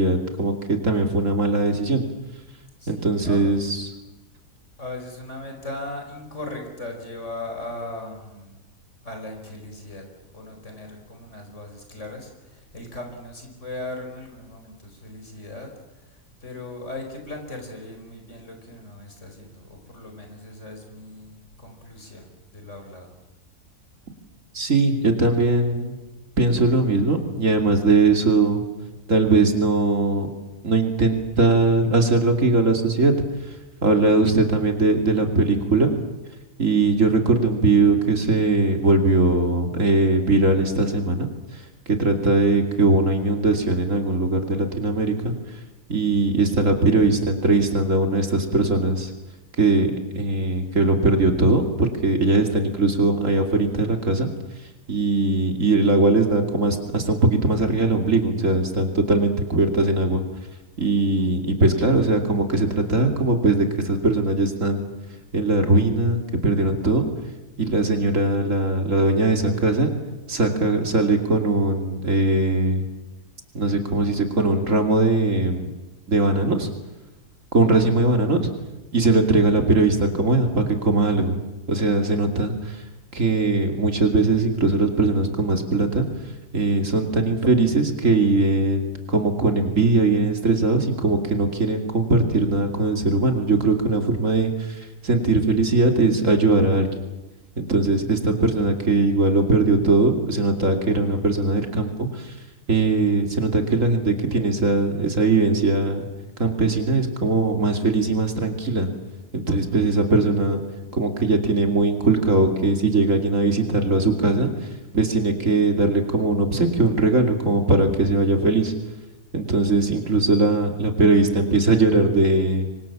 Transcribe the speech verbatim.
como que también fue una mala decisión. No, Entonces, a veces una meta incorrecta lleva a, a la infelicidad o no tener como unas bases claras. El camino sí puede dar en algunos momentos felicidad, pero hay que plantearse bien- muy bien lo que uno está haciendo, o por lo menos esa es mi conclusión de lo hablado. sí, yo también pienso lo mismo y además de eso, tal vez no, no intenta hacer lo que diga la sociedad. Habla usted también de, de la película y yo recuerdo un video que se volvió eh, viral esta semana que trata de que hubo una inundación en algún lugar de Latinoamérica y está la periodista entrevistando a una de estas personas que, eh, que lo perdió todo porque ellas están incluso allá afuera de la casa y, y el agua les da como hasta hasta un poquito más arriba del ombligo, o sea, están totalmente cubiertas en agua. Y, y pues claro, o sea, como que se trata como pues de que estas personas ya están en la ruina, que perdieron todo, y la señora, la, la dueña de esa casa, saca, sale con un, eh, no sé cómo se dice, con un ramo de, de bananos, con un racimo de bananos, y se lo entrega a la periodista como "Bueno, para que coma algo". O sea, se nota que muchas veces incluso las personas con más plata eh, son tan infelices que viven como con envidia, viven estresados y como que no quieren compartir nada con el ser humano. Yo creo que una forma de sentir felicidad es ayudar a alguien. Entonces, esta persona que igual lo perdió todo, se notaba que era una persona del campo, eh, se nota que la gente que tiene esa, esa vivencia campesina es como más feliz y más tranquila. Entonces, pues esa persona como que ya tiene muy inculcado que si llega alguien a visitarlo a su casa, pues tiene que darle como un obsequio, un regalo, como para que se vaya feliz. Entonces, incluso la, la periodista empieza a llorar de,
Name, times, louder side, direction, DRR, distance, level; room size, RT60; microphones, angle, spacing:
voice 1, 0.0-2.0 2.9-3.9 24.5-25.9 26.4-28.6 29.1-30.3 30.6-33.1 33.8-35.9 36.6-41.3 41.9-45.3 45.9-49.1 49.6-54.3 54.9-60.2 60.8-64.8 65.3-67.1 67.6-69.9 70.3-72.8 73.5-75.7 76.1-76.7 77.5-78.4 78.9-81.4 81.7-82.8 83.1-86.1 86.5-94.5 95.0-96.9 97.6-102.3 102.7-106.0 106.4-108.9 109.3-110.6 110.9-114.5 114.9-118.7 119.3-122.7, right 2 dB, 60° right, 4 dB, 3.0 m, -20 dB
voice 2, 2.8-3.5 4.8-8.6 9.0-10.0 10.3-15.7 16.4-23.1, left 2 dB, 55° left, 3 dB, 5.2 m, -38 dB
25.0 x 25.0 x 7.2 m, 1.1 s
omnidirectional pair, 1.5 m